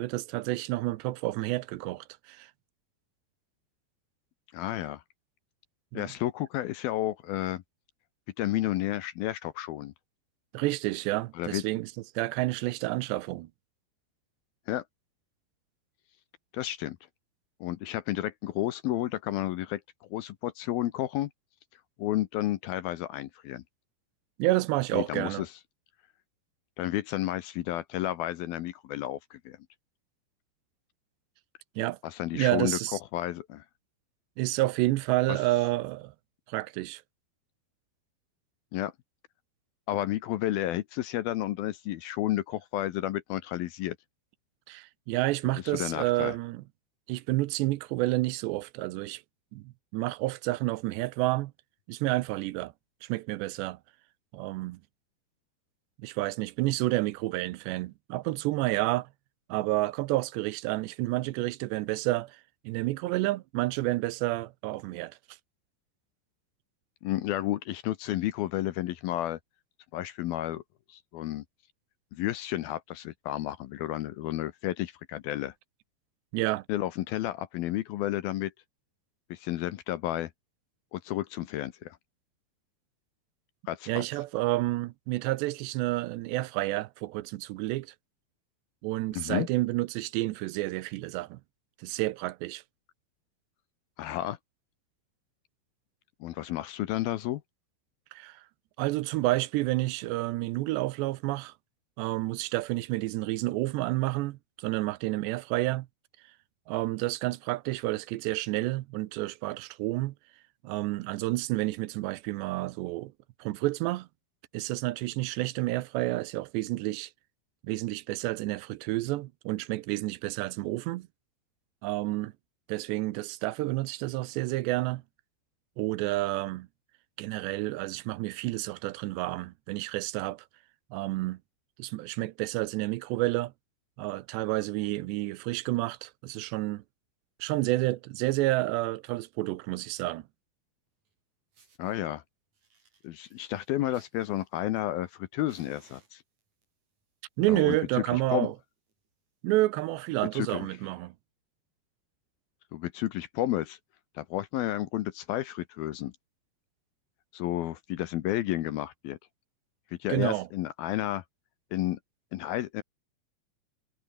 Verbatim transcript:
wird das tatsächlich noch mit dem Topf auf dem Herd gekocht. Ah ja. Der Slow Cooker ist ja auch äh, vitamin- und nähr nährstoffschonend. Richtig, ja. Oder Deswegen ist das gar keine schlechte Anschaffung. Ja, das stimmt. Und ich habe mir direkt einen großen geholt, da kann man direkt große Portionen kochen und dann teilweise einfrieren. Ja, das mache ich auch dann gerne. Muss es, dann wird es dann meist wieder tellerweise in der Mikrowelle aufgewärmt. Ja, Was dann die ja, schonende das ist, Kochweise. ist auf jeden Fall Was, äh, praktisch. ja, aber Mikrowelle erhitzt es ja dann und dann ist die schonende Kochweise damit neutralisiert. Ja, ich mache Das ist so der das, Nachteil. ähm, ich benutze die Mikrowelle nicht so oft. Also ich mache oft Sachen auf dem Herd warm. Ist mir einfach lieber. Schmeckt mir besser. Ähm, ich weiß nicht, bin nicht so der Mikrowellenfan. Ab und zu mal ja, aber kommt auch aufs Gericht an. Ich finde, manche Gerichte wären besser in der Mikrowelle, manche wären besser äh, auf dem Herd. Hm, Ja gut, ich nutze die Mikrowelle, wenn ich mal zum Beispiel mal so ein Würstchen habe, das ich warm machen will oder eine, so eine Fertigfrikadelle. Ja, Schnell auf den Teller, ab in die Mikrowelle damit, bisschen Senf dabei und zurück zum Fernseher. ja, ich Ratzfatz. habe ähm, mir tatsächlich eine, einen Airfryer vor kurzem zugelegt und Mhm. seitdem benutze ich den für sehr, sehr viele Sachen. Das ist sehr praktisch. Aha. Und was machst du dann da so? Also zum Beispiel, wenn ich äh, mir Nudelauflauf mache, ähm, muss ich dafür nicht mehr diesen riesen Ofen anmachen, sondern mache den im Airfryer. Ähm, das ist ganz praktisch, weil es geht sehr schnell und äh, spart Strom. Ähm, ansonsten, wenn ich mir zum Beispiel mal so Pommes frites mache, ist das natürlich nicht schlecht im Airfryer. Ist ja auch wesentlich, wesentlich besser als in der Fritteuse und schmeckt wesentlich besser als im Ofen. Ähm, deswegen, das, dafür benutze ich das auch sehr, sehr gerne. Oder generell, also ich mache mir vieles auch da drin warm, wenn ich Reste habe. Ähm, das schmeckt besser als in der Mikrowelle, äh, teilweise wie, wie frisch gemacht. Das ist schon, schon ein sehr, sehr, sehr, sehr äh, tolles Produkt, muss ich sagen. Ah ja. Ich, ich dachte immer, das wäre so ein reiner äh, Fritteusenersatz. Nö, Äh, Und nö, da kann bezüglich Pom man, nö, kann man auch viele andere Sachen bezüglich, mitmachen. so bezüglich Pommes, da braucht man ja im Grunde zwei Fritteusen, so wie das in Belgien gemacht wird. Wird ja erst Genau. in einer, in, in, hei-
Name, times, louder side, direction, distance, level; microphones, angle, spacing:
voice 1, 0.0-2.5 5.9-6.1 10.5-13.5 24.4-25.4 31.8-32.0 32.3-33.0 34.4-36.1 36.5-37.0 44.7-46.6 47.1-49.2 49.5-51.5 51.9-52.7 53.0-53.8 54.3-54.8 56.0-59.1 59.5-65.2 76.3-76.7 83.9-87.9 88.8-91.4 91.8-92.6 98.1-98.4 98.8-101.5 102.0-105.9 106.7-110.1 110.6-113.1 113.4-114.1 114.5-117.1 117.6-121.1 121.8-122.3 122.7-125.0 125.8-126.7 127.2-130.4 130.9-131.4 131.8-133.5 134.0-136.8 137.4-140.2 147.4-148.5 149.4-151.1 160.1-160.5, right 18 dB, 85° right, 2.9 m, -30 dB
voice 2, 4.5-5.0 5.9-7.6 8.4-9.9 11.3-11.6 14.7-14.8 16.5-17.0 17.6-19.8 20.1-21.3 22.0-23.6 24.9-25.5 26.8-29.6 32.0-32.8 33.1-33.6 35.3-35.4 38.7-38.9 39.9-44.0 45.7-46.3 67.0-69.4 69.9-70.6 70.9-71.4 72.1-75.5 76.7-78.5 79.3-80.3 80.9-82.0 83.7-84.1 89.1-89.5 94.0-94.4 96.2-97.4 141.8-142.2 143.0-146.2 147.5-147.8 148.1-148.5 150.3-150.7 152.7-153.8 154.2-156.1 157.3-159.2 159.9-161.2 161.7-162.0 162.3-162.8, left 14 dB, 70° left, 2.4 m, -31 dB
Fire, 141.0-141.1 141.5-142.0 142.5-145.2 145.5-146.6 147.5-147.7 148.0-148.1 148.5-148.6 148.9-149.1 149.7-149.8 150.7-150.8, right 5 dB, 45° right, 5.8 m, -63 dB
omnidirectional pair, 5.1 m